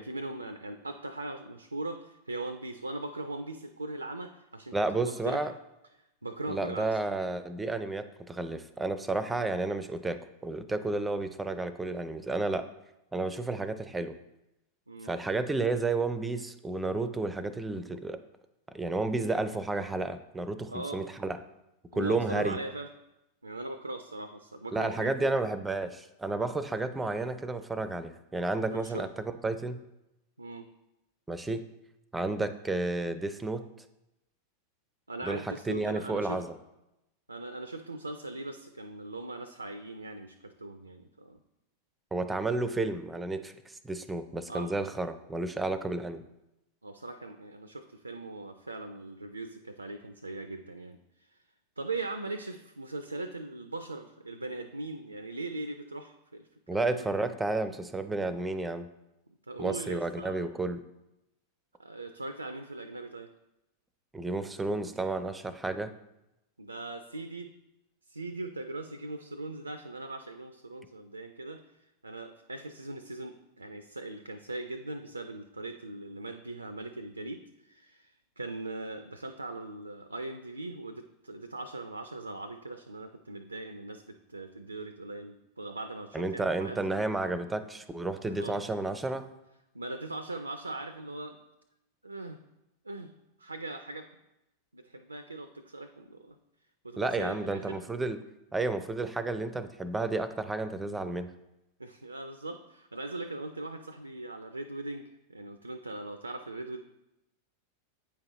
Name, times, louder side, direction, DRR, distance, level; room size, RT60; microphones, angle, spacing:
voice 1, 0.0-4.8 5.0-5.5 6.2-7.0 14.9-15.1 20.7-21.1 21.9-22.9 23.4-25.3 26.8-26.9 28.7-29.1 30.4-30.7 35.1-36.4 37.3-41.4 44.5-44.7 46.8-51.4 51.8-56.5 56.9-57.3 59.5-60.5 61.8-63.3 66.6-67.5 68.1-86.8 88.4-88.6 89.7-91.4 92.0-92.4 92.8-93.1 93.4-94.1 94.7-96.4 96.8-97.8 101.8-106.8, right 2 dB, 80° right, 9 dB, 0.3 m, -40 dB
voice 2, 4.7-5.5 6.5-12.7 13.1-14.2 15.0-18.2 18.7-21.4 21.9-22.6 24.7-29.8 31.3-31.6 32.1-33.6 35.3-35.4 35.7-36.5 42.1-46.2 56.7-58.9 59.6-60.8 64.1-65.9 86.1-89.3 97.0-98.2 98.5-101.3, right 2 dB, 10° right, 11 dB, 0.4 m, -31 dB
8.5 x 4.6 x 3.1 m, 0.91 s
figure-of-eight pair, 90°, 0 cm